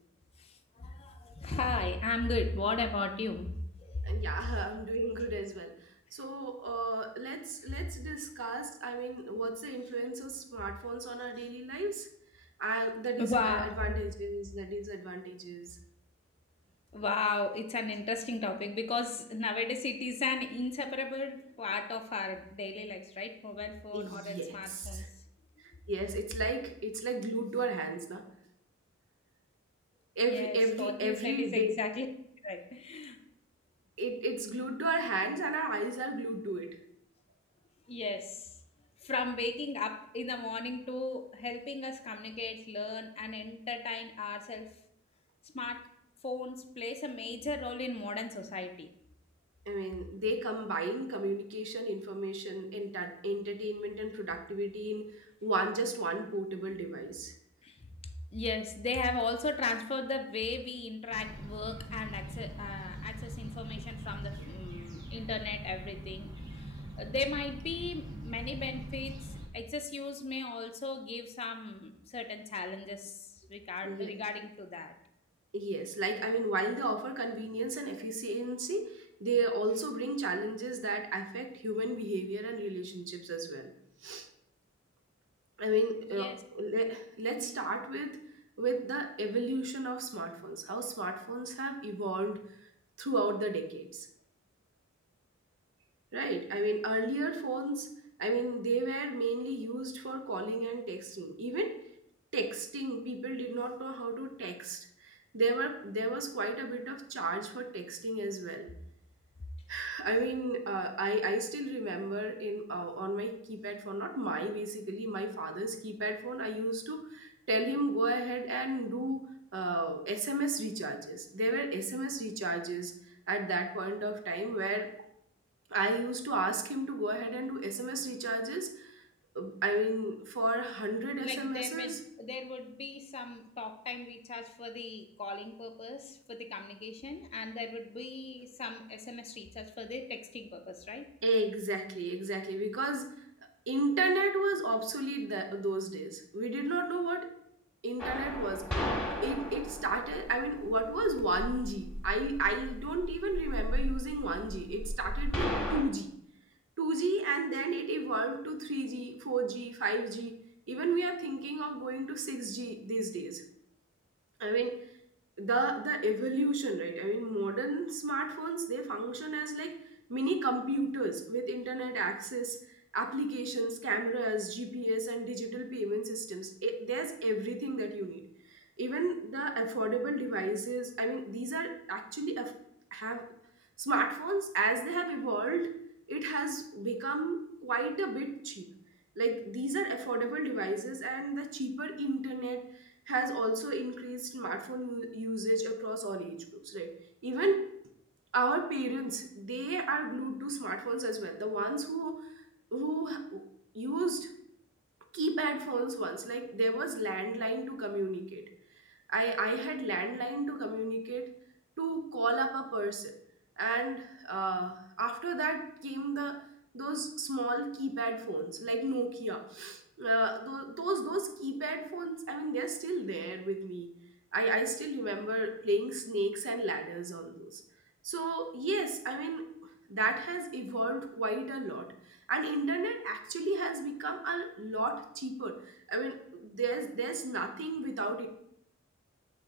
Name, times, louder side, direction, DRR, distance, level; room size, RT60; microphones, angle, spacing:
voice 1, 0.8-3.5 3.8-4.3 7.7-7.8 13.2-14.0 16.9-25.0 30.2-32.1 32.4-33.2 37.9-38.4 39.0-44.7 45.5-45.8 46.2-48.9 57.6-57.7 58.3-66.3 66.6-69.1 69.5-73.1 73.5-74.9 86.1-86.4 87.4-87.8 131.2-141.0, left 3 dB, 30° left, 7 dB, 0.5 m, -36 dB
voice 2, 4.0-5.7 6.1-12.1 12.6-15.7 23.9-25.1 25.9-28.2 30.2-31.7 34.0-36.7 49.7-55.0 55.4-57.3 73.8-74.1 75.5-83.7 84.0-84.3 85.6-88.2 88.6-92.4 93.0-94.1 96.1-97.9 98.2-101.7 102.3-108.7 109.7-119.2 119.5-122.9 123.3-124.9 125.7-128.9 129.3-132.0 141.2-143.1 143.7-147.3 147.8-148.6 149.2-156.1 156.8-160.3 160.7-163.4 164.4-164.7 165.4-169.8 170.1-172.6 172.9-178.3 178.5-182.5 182.9-183.2 183.8-185.7 186.1-188.7 189.2-192.6 193.1-196.9 197.2-197.7 198.3-202.2 202.7-203.4 203.7-204.3 205.1-208.4 209.1-211.3 211.8-213.1 213.6-216.4 216.7-223.9 224.3-227.6 228.0-229.5 229.9-231.9 232.3-235.5 235.9-238.3, right 2 dB, 70° right, 6 dB, 0.7 m, -33 dB
sound 1, 61.1-69.5, right 1 dB, 20° right, 0.9 m, -43 dB
sound 2, 148.0-155.8, equal, 5° left, 1.5 m, -35 dB
8.2 x 3.4 x 3.6 m, 0.71 s
head